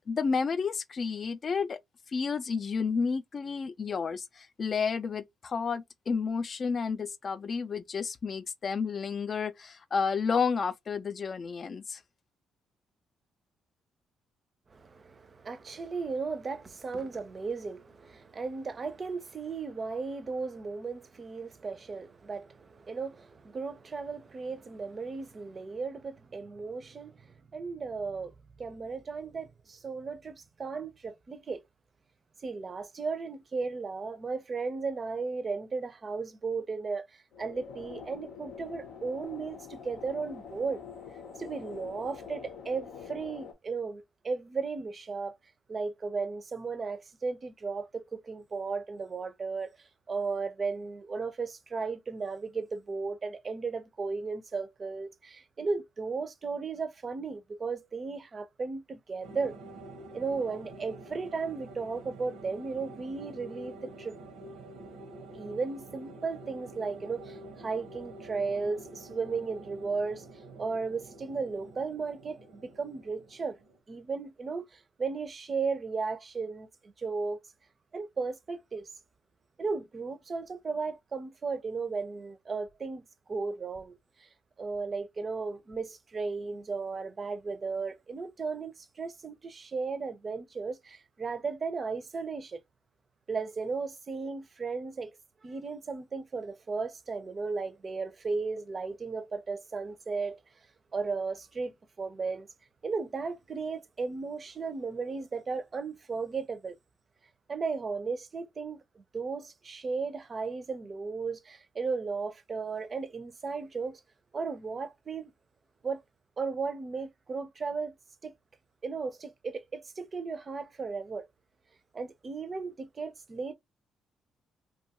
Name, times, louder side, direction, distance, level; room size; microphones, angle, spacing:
voice 1, 0.1-1.8 2.1-12.0, left 5 dB, 45° left, 0.4 m, -31 dB
voice 2, 14.7-31.6 32.4-40.8 41.3-45.3 45.7-59.5 60.1-64.2 65.3-70.3 70.6-73.6 73.9-77.4 77.9-78.9 79.6-84.3 84.6-92.6 93.3-95.1 95.4-100.4 100.9-102.5 102.8-106.8 107.5-114.0 114.3-115.3 115.8-116.0 116.4-118.0 118.2-118.3 118.8-121.3 121.9-123.5, right 4 dB, 40° right, 0.5 m, -35 dB
sound 1, 37.3-43.5, left 6 dB, 80° left, 0.6 m, -45 dB
sound 2, 59.2-73.8, right 2 dB, 90° right, 0.8 m, -47 dB
2.6 x 2.3 x 2.8 m
cardioid pair, 90°, 0 cm